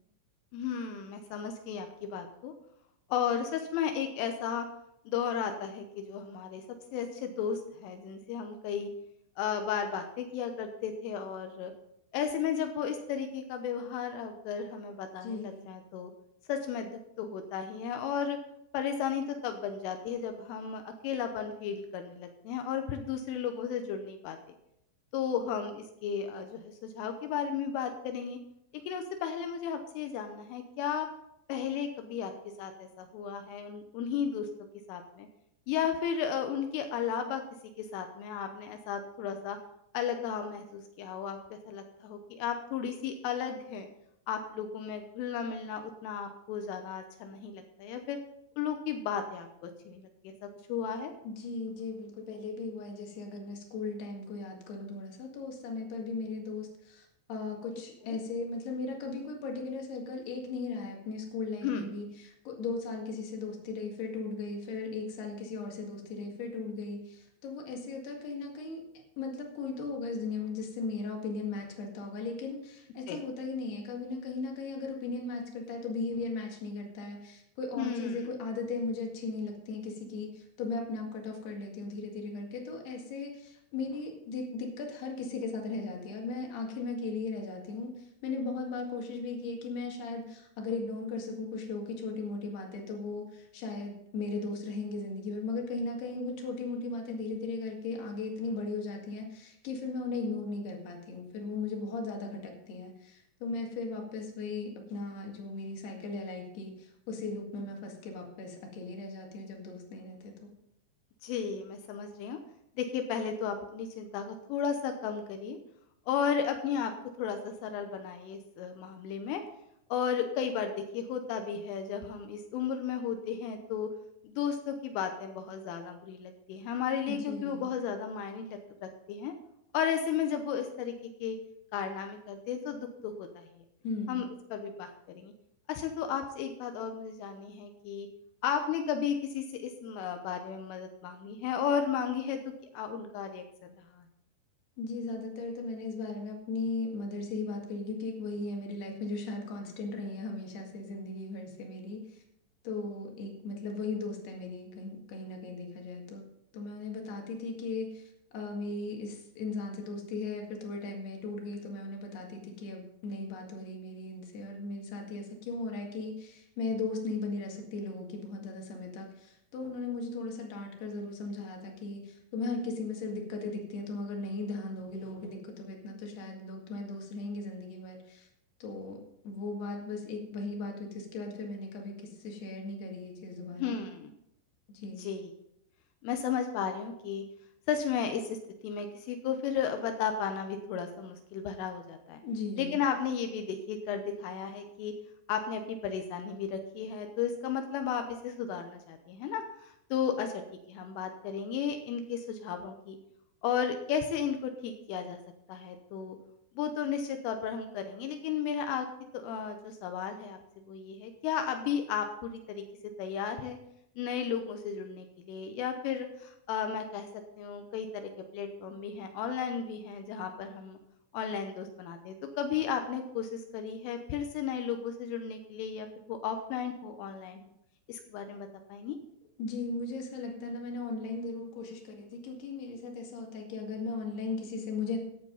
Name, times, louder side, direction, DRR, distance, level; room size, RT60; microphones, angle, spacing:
voice 1, 0.5-2.5 3.1-4.7 5.1-6.6 6.9-8.9 9.4-11.7 12.1-16.1 16.5-16.9 17.2-18.4 18.7-24.4 25.1-28.4 28.7-31.1 31.5-32.3 32.6-34.5 34.9-35.3 35.7-37.4 37.8-39.6 39.9-43.9 44.3-48.2 48.6-51.1 58.1-58.2 61.6-61.9 73.1-73.2 77.8-78.2 111.2-112.4 112.8-115.6 116.1-116.9 117.2-119.4 119.9-123.9 124.2-129.3 129.7-130.9 131.2-131.4 131.7-133.5 134.1-135.3 135.7-138.1 138.4-142.4 142.7-144.0 183.6-184.1 185.0-185.3 186.0-187.2 187.7-188.4 188.6-192.2 192.6-194.9 195.3-200.4 200.7-203.0 203.4-205.2 205.5-206.2 206.6-208.9 209.1-210.4 210.7-212.6 213.0-213.6 214.0-217.1 217.4-220.8 221.1-227.5 227.9-229.0, left 7 dB, 80° left, 6 dB, 3.3 m, -34 dB
voice 2, 15.2-15.7 51.2-68.8 69.2-110.5 127.1-127.7 133.8-134.2 144.8-152.2 152.6-156.2 156.5-178.3 178.6-183.8 184.7-185.1 192.2-192.8 229.4-235.0, left 3 dB, 60° left, 1 dB, 3.7 m, -37 dB
14.5 x 10.0 x 4.0 m, 0.78 s
omnidirectional pair, 5.7 m